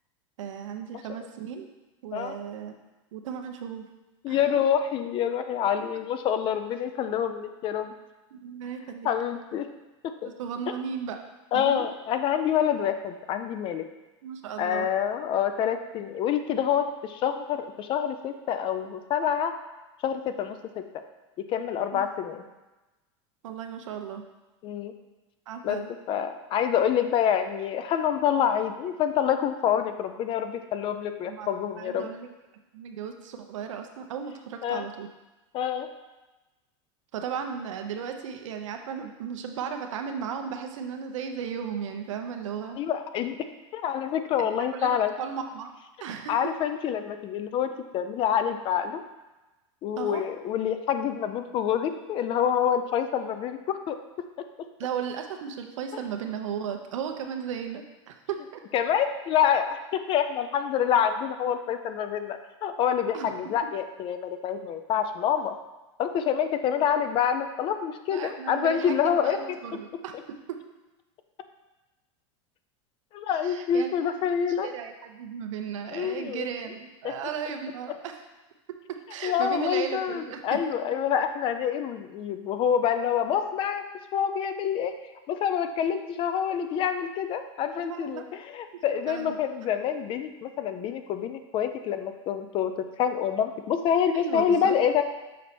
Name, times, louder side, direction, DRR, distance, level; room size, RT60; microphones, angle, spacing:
voice 1, 0.4-1.7 2.0-2.7 3.1-3.8 4.3-4.4 8.3-9.1 10.4-11.2 11.5-11.9 14.2-14.9 21.9-22.0 23.4-24.2 25.5-25.9 31.2-32.3 32.7-35.1 37.1-42.8 44.4-44.5 44.7-44.9 45.2-45.7 46.0-46.3 50.0-50.2 54.8-58.6 63.1-63.3 68.1-70.1 73.4-74.2 74.6-78.1 79.1-80.6 87.8-88.2 89.1-89.4 94.1-94.7, right 7 dB, 90° right, 5 dB, 0.8 m, -35 dB
voice 2, 4.2-7.9 9.0-9.7 10.0-10.3 11.5-13.8 14.6-19.6 20.0-20.8 21.5-22.4 24.6-24.9 25.6-25.8 26.1-32.1 34.6-34.9 35.5-35.9 42.8-43.4 43.7-45.1 46.3-49.0 49.8-54.0 55.9-56.0 58.7-65.6 66.0-69.4 73.1-74.7 75.9-76.5 77.0-77.1 79.2-83.8 84.1-85.0 85.3-95.0, left 8 dB, 35° left, 9 dB, 0.5 m, -27 dB
6.3 x 4.3 x 4.2 m, 1.1 s
supercardioid pair, 140°, 16 cm